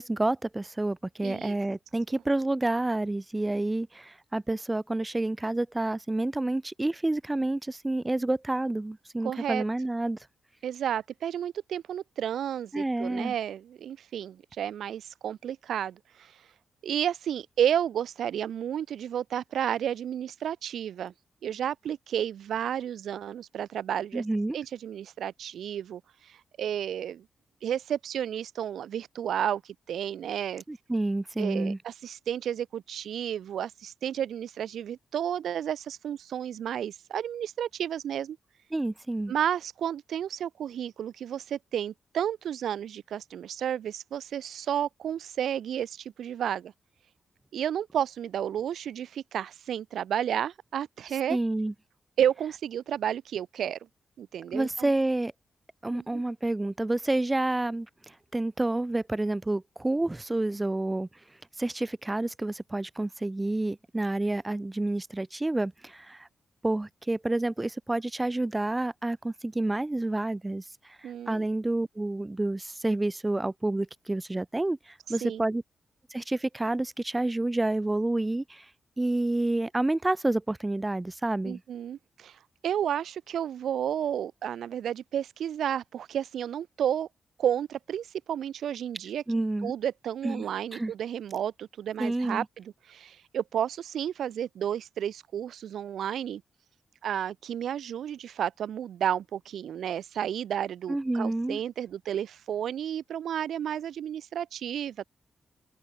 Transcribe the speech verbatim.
esgota a pessoa, porque, eh, tem Isso. que ir para os lugares, e aí a pessoa quando chega em casa tá, assim, mentalmente e fisicamente, assim, esgotado, assim, não quer fazer mais Correto. nada. Exato, e perde muito tempo no trânsito, É. né, enfim, já é mais complicado. E assim, eu gostaria muito de voltar para a área administrativa. Eu já apliquei vários anos para trabalho de Uhum. assistente administrativo, eh, recepcionista onla virtual que tem, né, Sim, eh, sim. assistente executivo, assistente administrativo e todas essas funções mais administrativas mesmo. Sim, sim. Mas quando tem o seu currículo que você tem tantos anos de customer service, você só consegue esse tipo de vaga. E eu não posso me dar o luxo de ficar sem trabalhar até Sim. eu conseguir o trabalho que eu quero, entendeu? Então Você um Uhum. uma pergunta, você já tentou ver, por exemplo, cursos ou certificados que você pode conseguir na área administrativa? Porque, por exemplo, isso pode te ajudar a conseguir mais vagas, Hum. além do do serviço ao público que você já tem, você Sim. pode certificados que te ajude a evoluir e aumentar suas oportunidades, sabe? Uhum. Eu acho que eu vou, ah, na verdade pesquisar, porque assim, eu não tô contra, principalmente hoje em dia que Sim. tudo é tão online, tudo é remoto, tudo é mais Sim. rápido, eu posso sim fazer dois, três cursos online, ah, que me ajude de fato a mudar um pouquinho, né, sair da área do call Uhum. center, do telefone e ir pra uma área mais administrativa.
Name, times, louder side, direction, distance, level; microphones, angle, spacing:
voice 1, 0.0-10.2 12.7-13.3 24.1-24.6 30.7-31.8 38.7-39.3 51.3-51.7 54.5-55.3 55.8-61.1 61.6-66.3 66.6-75.6 76.1-78.7 79.0-81.6 89.3-89.7 90.2-90.5 90.7-90.9 92.0-92.4 100.9-101.6, right 2 dB, 10° right, 1.9 m, -29 dB
voice 2, 1.2-1.6 9.2-9.6 10.6-16.3 16.8-21.1 21.4-24.2 24.5-27.2 27.6-30.6 31.4-38.4 39.3-46.7 47.5-51.4 52.2-53.8 54.2-54.9 55.9-56.2 71.0-71.5 75.2-75.5 81.4-87.1 87.4-89.2 89.6-96.4 97.0-105.0, right 9 dB, 85° right, 2.8 m, -32 dB
wide cardioid pair, 165°, 0 cm